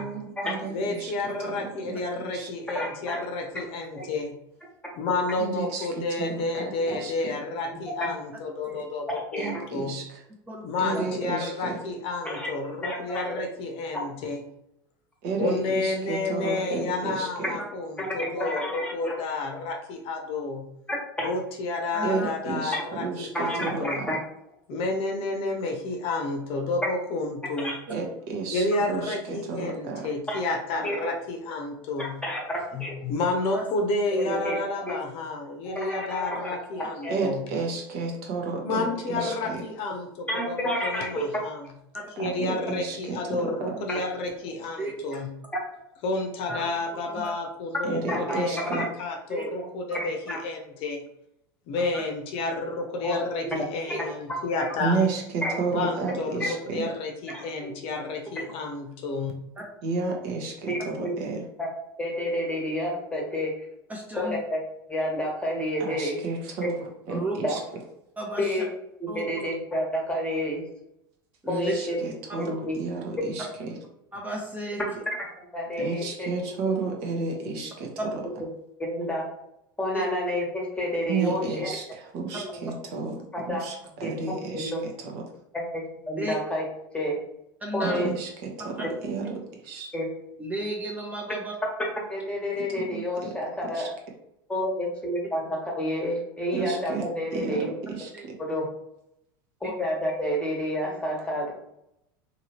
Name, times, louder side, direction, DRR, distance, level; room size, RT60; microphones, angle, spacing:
voice 1, 0.0-2.5 5.4-7.4 9.4-10.2 10.8-11.8 15.2-17.6 22.0-24.2 27.9-30.1 37.1-39.6 42.2-43.8 47.8-48.9 54.8-56.9 59.8-61.4 65.8-67.6 71.4-73.7 75.8-78.2 81.1-83.2 83.5-84.7 85.0-85.3 87.8-89.9 92.6-93.3 93.7-93.9 96.5-97.1 97.3-98.4, right 4 dB, 60° right, 1 dB, 0.9 m, -32 dB
voice 2, 0.7-4.3 5.0-10.0 10.6-14.4 15.4-20.7 21.2-24.0 24.7-27.8 28.5-32.2 32.7-37.4 38.6-40.6 40.8-41.6 42.2-45.3 46.0-51.0 51.7-55.0 55.7-59.3, left 3 dB, 50° left, 3 dB, 0.7 m, -30 dB
voice 3, 2.7-3.2 3.9-4.1 6.9-7.0 7.9-8.1 9.1-9.6 12.2-12.5 12.8-13.4 13.9-14.0 18.0-18.1 18.4-19.1 20.9-21.3 22.7-22.8 23.3-24.2 27.6-27.7 30.3-30.4 30.8-31.1 32.0-32.9 33.5-33.6 34.1-34.6 34.9-35.0 35.7-36.5 37.0-37.2 40.3-41.3 48.1-48.4 48.7-48.9 49.9-50.4 53.0-53.6 55.4-55.6 56.4-56.5 57.3-57.4 60.7-61.2 61.6-61.7 62.0-63.6 64.1-64.6 64.9-66.2 67.4-67.6 68.4-68.6 69.0-70.6 71.5-72.0 72.4-72.8 75.1-76.3 76.6-76.7 78.8-79.3 79.8-81.7 82.5-82.6 83.3-83.7 84.0-84.8 85.5-86.6 86.9-87.2 87.7-88.1 89.9-90.1 92.1-93.9 94.5-97.7 98.4-98.7 99.6-101.5, equal, 10° left, -2 dB, 1.1 m, -30 dB
voice 4, 21.9-22.3 33.5-33.6 41.9-42.1 44.8-44.9 46.5-47.3 49.3-49.4 51.9-52.0 53.9-54.0 54.7-54.8 59.6-59.7 63.9-64.4 67.1-67.3 68.2-68.6 69.1-69.2 71.4-71.7 74.1-74.8 79.9-80.0 86.2-86.3 87.6-88.0 88.6-88.7 90.4-91.5 98.1-98.2 99.6-99.7, right 1 dB, 15° right, -1 dB, 0.6 m, -34 dB
2.8 x 2.7 x 2.9 m, 0.80 s
hypercardioid pair, 90°, 12 cm